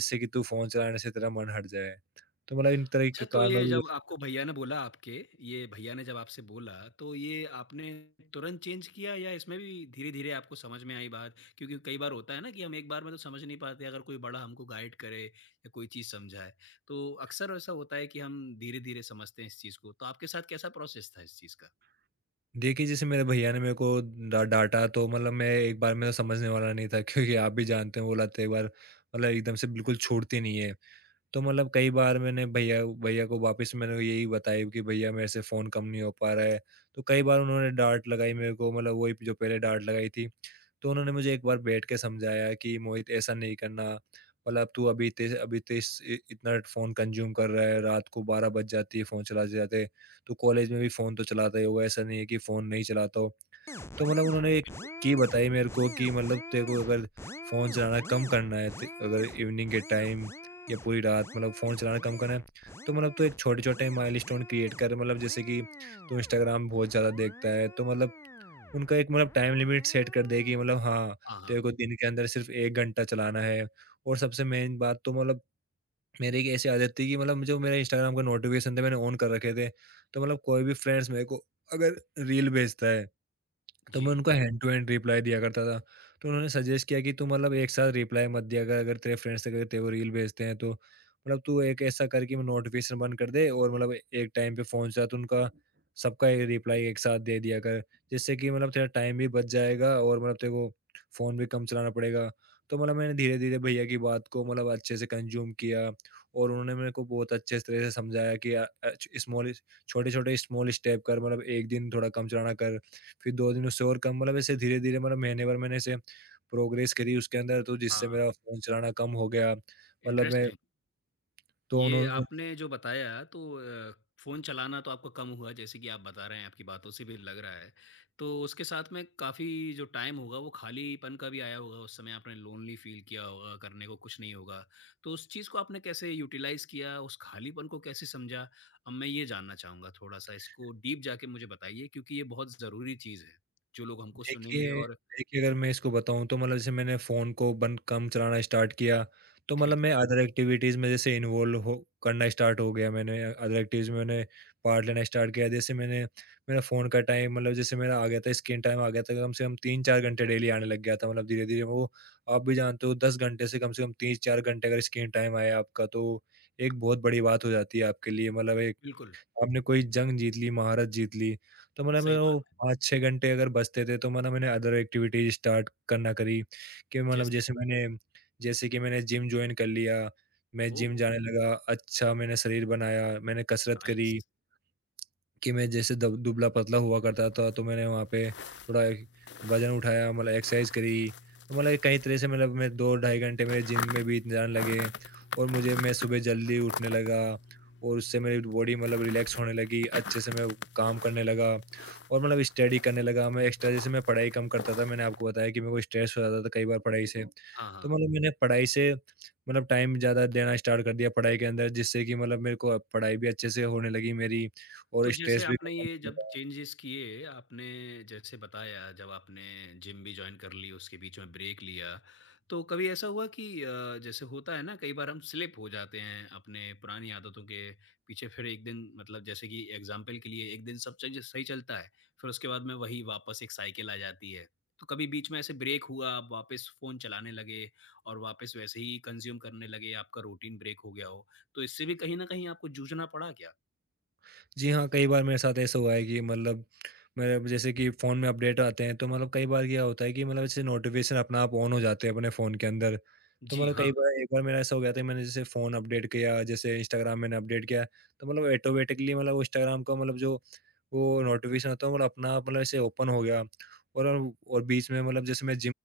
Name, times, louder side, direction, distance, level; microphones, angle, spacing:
voice 1, 0.0-2.0 2.5-3.8 22.5-30.7 31.3-36.6 37.1-40.5 40.8-44.0 44.5-49.9 50.4-53.3 54.0-54.6 55.0-57.1 57.5-60.3 60.7-62.4 62.9-68.1 68.7-71.2 71.5-73.7 74.1-75.4 76.2-79.7 80.1-81.4 81.7-83.1 83.9-90.8 91.3-95.5 96.0-97.8 98.1-100.7 101.1-102.3 102.7-109.6 109.9-119.6 120.0-120.5 121.7-122.3 140.4-140.5 144.2-144.9 145.1-149.1 149.5-166.2 166.6-168.7 169.4-171.4 171.8-178.0 178.4-180.1 180.5-184.2 185.4-188.3 188.7-189.1 189.4-191.1 191.5-197.4 197.8-207.6 207.8-209.0 209.5-215.9 216.2-216.3 244.3-253.0 253.5-257.9 258.2-260.4 260.9-263.7 263.9-265.7, right 2 dB, 55° right, 1.4 m, -28 dB
voice 2, 3.1-21.7 54.6-54.7 71.2-71.6 83.9-84.1 117.9-118.2 120.0-120.6 121.7-143.4 143.7-145.0 149.6-149.7 168.8-169.1 172.0-172.3 177.1-177.4 180.7-181.0 183.7-183.9 207.5-207.9 215.0-231.9 232.2-234.5 234.9-243.5 253.4-253.9, left 3 dB, 85° left, 2.7 m, -39 dB
sound 1, 53.7-70.6, left 1 dB, 15° left, 3.2 m, -45 dB
sound 2, 186.7-192.7 192.9-205.2, left 5 dB, 70° left, 1.0 m, -42 dB
head